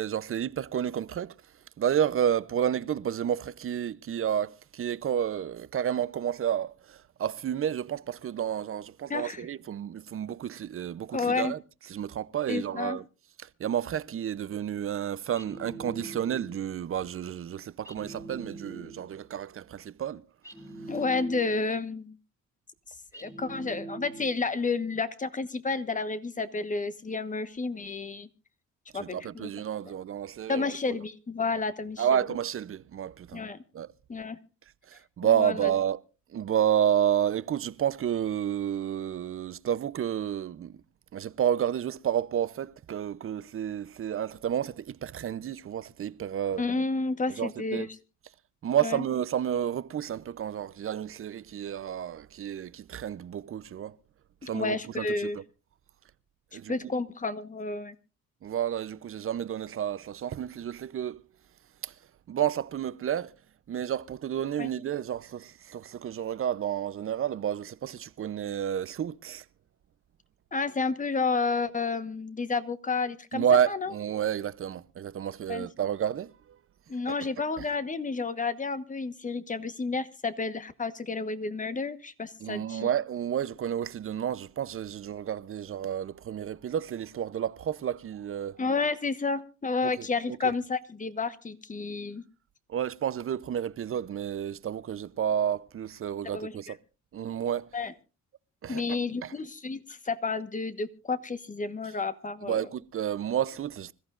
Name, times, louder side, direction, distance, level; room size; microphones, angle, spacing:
voice 1, 0.0-1.3 1.8-11.6 11.9-13.0 13.4-20.2 28.9-30.8 32.0-33.4 33.7-33.9 34.9-36.0 36.3-40.8 41.1-46.6 47.4-47.9 48.6-54.0 54.4-55.4 56.5-56.7 58.4-61.2 61.8-61.9 62.3-63.3 63.7-69.4 73.3-76.6 82.4-88.6 89.8-90.5 92.7-96.8 97.1-97.7 98.6-98.8 99.2-99.3 102.4-103.9, right 9 dB, 45° right, 0.7 m, -30 dB
voice 2, 9.1-9.4 11.1-11.5 12.5-13.0 20.9-22.1 23.1-28.3 28.9-29.5 30.5-32.0 33.3-33.6 34.1-34.4 35.4-35.7 46.6-47.9 48.8-49.0 54.4-55.4 56.7-58.0 64.6-64.7 70.5-73.9 75.5-75.7 76.9-82.9 88.6-92.2 96.3-96.5 97.7-97.9 98.7-102.6, left 4 dB, 25° left, 1.3 m, -31 dB
sound 1, 15.3-16.7 17.8-19.2 20.4-21.8 23.1-24.5, right 3 dB, 10° left, 3.0 m, -43 dB
26.0 x 14.5 x 2.5 m
cardioid pair, 90°, 30 cm